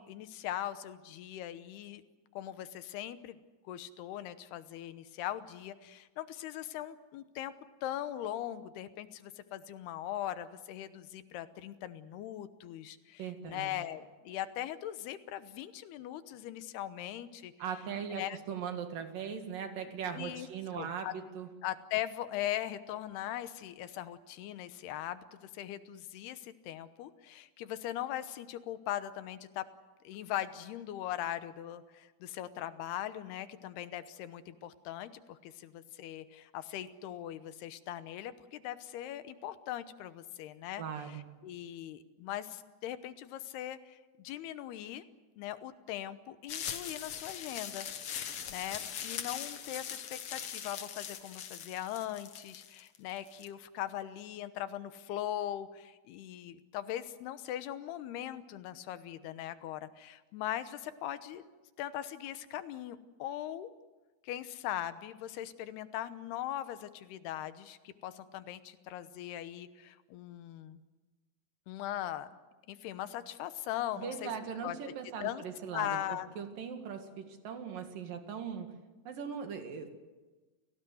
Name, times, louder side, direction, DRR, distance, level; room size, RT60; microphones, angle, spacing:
voice 1, 0.0-2.0 2.3-3.4 3.6-7.5 7.8-17.5 18.1-18.4 20.1-20.5 20.7-21.1 21.6-29.7 30.0-45.0 45.4-47.9 48.5-61.4 61.8-63.7 64.2-70.8 71.7-72.3 72.7-74.3 74.6-74.8 75.2-75.4 75.7-76.3, left 12 dB, 85° left, 12 dB, 3.1 m, -40 dB
voice 2, 13.2-13.7 17.6-18.2 18.5-21.5 40.8-41.3 74.0-78.7 79.1-80.1, right 7 dB, 65° right, 6 dB, 3.6 m, -40 dB
sound 1, 46.5-53.5, left 8 dB, 65° left, 1.4 m, -41 dB
29.0 x 18.0 x 7.8 m, 1.2 s
omnidirectional pair, 4.5 m